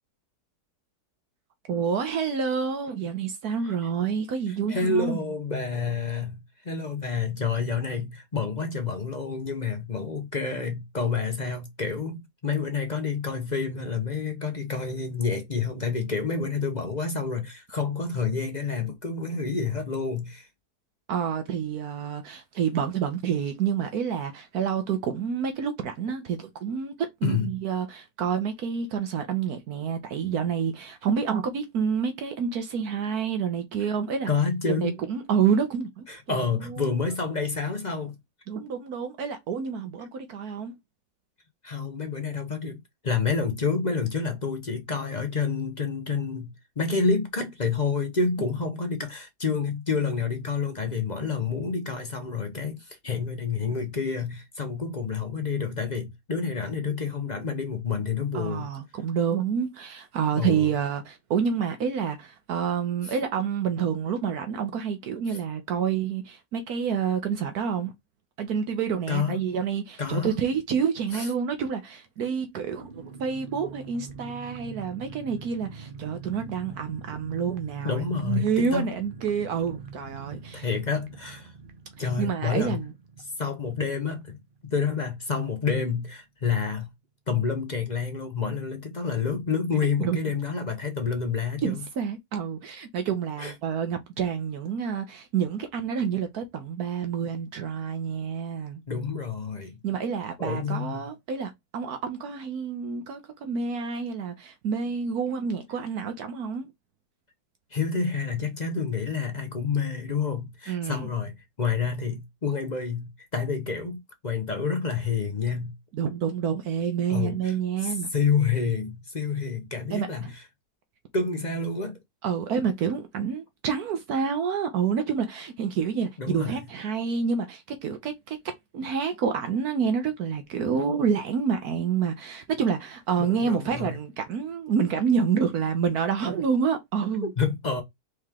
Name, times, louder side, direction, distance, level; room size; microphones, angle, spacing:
voice 1, 1.7-5.2 21.1-34.3 34.7-36.9 38.5-40.8 58.3-67.9 68.4-80.7 82.0-82.9 90.0-90.2 91.6-98.8 99.8-106.7 110.7-111.1 115.9-118.1 119.9-120.3 122.2-137.3, right 7 dB, 70° right, 1.3 m, -28 dB
voice 2, 4.7-20.5 27.2-27.6 34.3-34.9 36.1-38.1 41.6-58.7 60.3-60.7 63.0-63.1 69.1-69.4 70.0-70.3 71.1-71.3 77.8-78.9 80.5-81.5 82.0-82.8 83.4-84.4 84.6-86.9 87.3-91.8 93.4-93.5 98.9-99.8 100.4-101.1 107.7-115.8 117.1-117.6 117.8-120.4 121.1-122.0 126.2-126.6 133.2-133.9 137.2-137.8, left 5 dB, 35° left, 0.8 m, -28 dB
sound 1, 72.6-85.0 85.2-85.3 85.6-85.9, right 5 dB, 50° right, 0.7 m, -44 dB
4.7 x 3.1 x 3.6 m
omnidirectional pair, 1.8 m